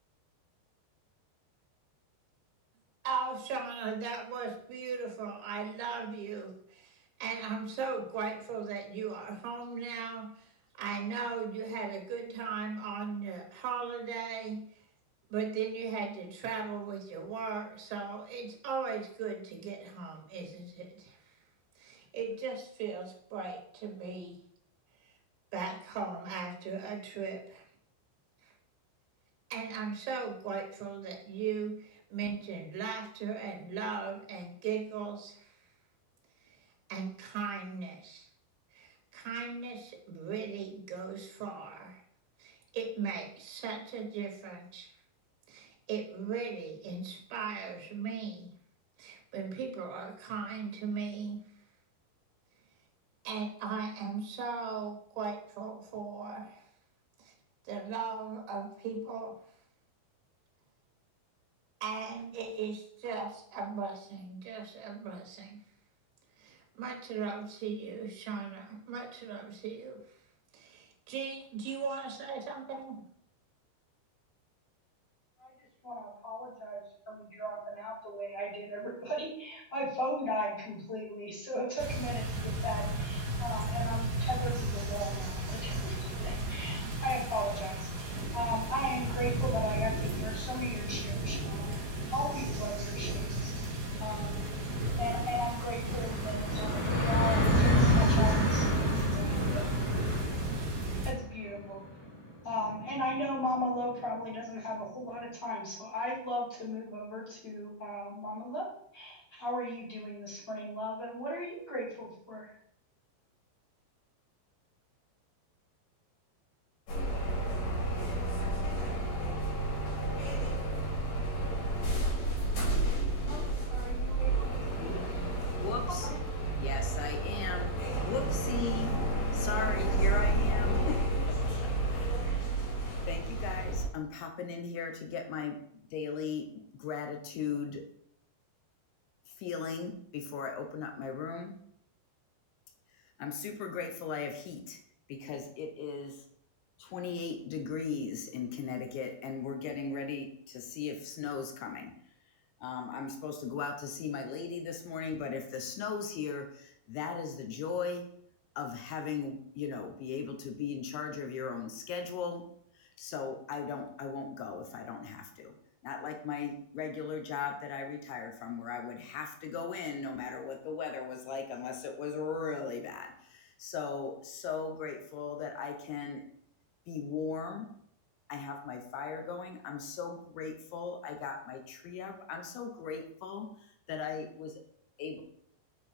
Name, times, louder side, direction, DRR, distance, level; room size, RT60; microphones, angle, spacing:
voice 1, 3.0-14.7 15.3-21.3 21.8-24.4 25.0-25.1 25.5-27.6 28.4-28.5 29.5-35.6 36.4-36.6 36.9-38.3 38.7-42.0 42.4-44.9 45.5-48.5 49.0-51.4 53.2-56.7 57.2-57.3 57.6-59.3 61.8-65.6 66.4-70.0 70.5-73.0, right 5 dB, 85° right, 1 dB, 3.3 m, -38 dB
voice 2, 75.8-93.7 94.0-94.4 95.0-99.8 101.0-101.8 102.4-108.7 108.9-112.5 123.2-125.0 126.0-126.1, equal, 25° left, -7 dB, 2.9 m, -37 dB
sound 1, 81.8-101.1, right 1 dB, 60° right, 2.1 m, -34 dB
sound 2, 91.9-92.0 92.3-92.4 92.6-104.1, equal, 45° left, 3.2 m, -32 dB
sound 3, 116.9-133.9, right 2 dB, 60° left, 4.7 m, -31 dB
voice 3, 125.6-126.1 126.6-127.7 128.0-129.0 129.3-132.7 133.1-135.6 135.9-137.9 139.3-141.6 143.2-144.8 145.1-146.2 146.8-151.9 152.6-158.1 158.6-162.5 162.8-165.6 165.8-176.2 176.9-177.7 178.3-184.6 185.0-185.2, left 6 dB, 80° left, 6 dB, 3.2 m, -38 dB
8.4 x 4.6 x 4.3 m, 0.66 s
omnidirectional pair, 5.3 m